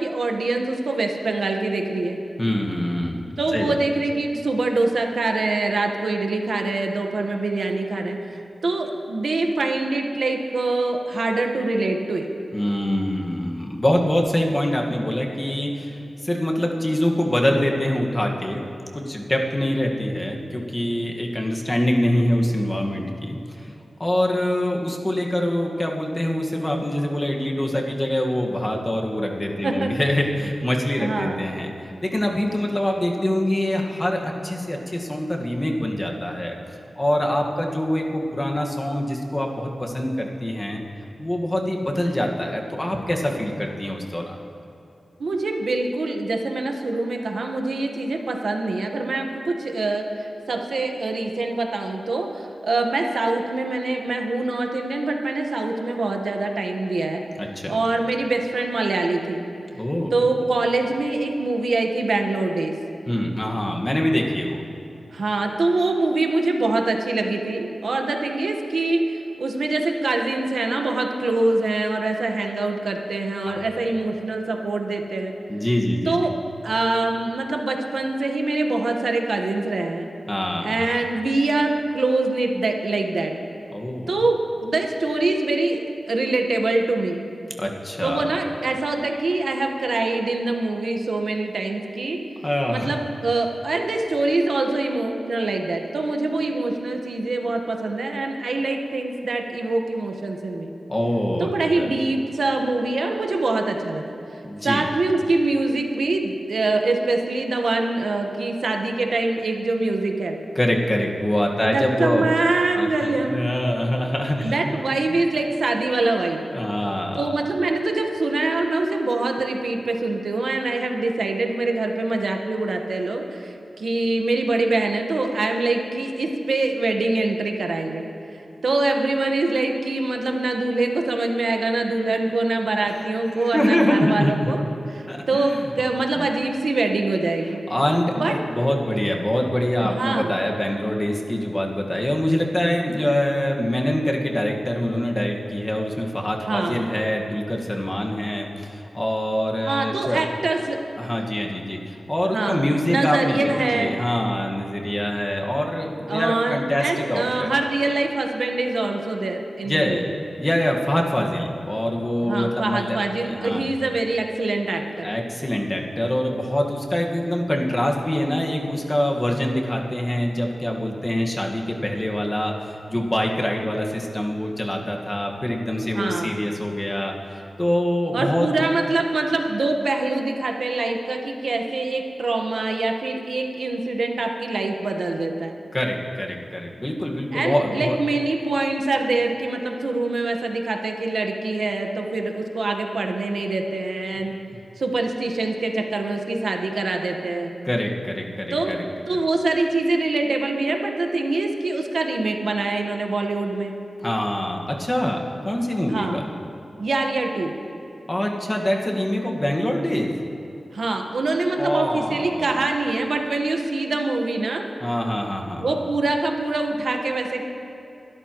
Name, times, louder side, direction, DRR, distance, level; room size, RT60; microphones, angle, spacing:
voice 1, 0.0-2.2 3.4-8.2 8.6-12.3 29.6-29.9 31.0-31.5 45.2-57.2 57.7-59.4 60.1-62.7 65.1-75.3 76.0-76.3 76.6-80.1 80.6-83.3 84.1-85.8 86.1-87.2 88.0-92.2 92.7-100.7 101.4-110.4 111.6-113.4 114.4-116.4 117.1-128.1 128.6-137.6 138.1-138.3 139.8-140.3 146.4-146.8 149.7-150.8 152.3-152.6 152.9-153.9 156.1-160.0 162.2-165.1 175.9-176.4 178.1-185.5 187.3-194.3 194.8-197.5 198.5-198.7 199.1-203.7 205.9-206.2 206.8-207.5 210.7-214.7 215.6-217.4, right 2 dB, 80° right, 3 dB, 1.2 m, -24 dB
voice 2, 2.4-3.3 3.5-3.8 12.5-18.6 18.9-23.7 24.0-36.5 37.0-40.8 41.2-44.3 57.4-57.7 59.8-60.1 63.1-64.6 73.4-73.7 75.5-76.2 80.3-80.8 83.7-84.2 87.6-88.3 92.4-92.9 100.9-101.9 104.4-104.9 110.6-112.2 112.7-114.6 115.1-115.2 116.5-117.3 133.4-134.5 135.1-135.7 136.2-136.3 137.7-150.2 151.0-157.6 159.6-160.0 160.4-163.0 163.2-163.6 165.0-178.5 185.7-188.0 197.6-198.8 204.0-206.2 208.1-210.1 211.6-212.6 214.8-215.7, left 1 dB, 20° left, 0 dB, 1.6 m, -24 dB
23.0 x 12.5 x 3.0 m, 2.8 s
wide cardioid pair, 90°, 0 cm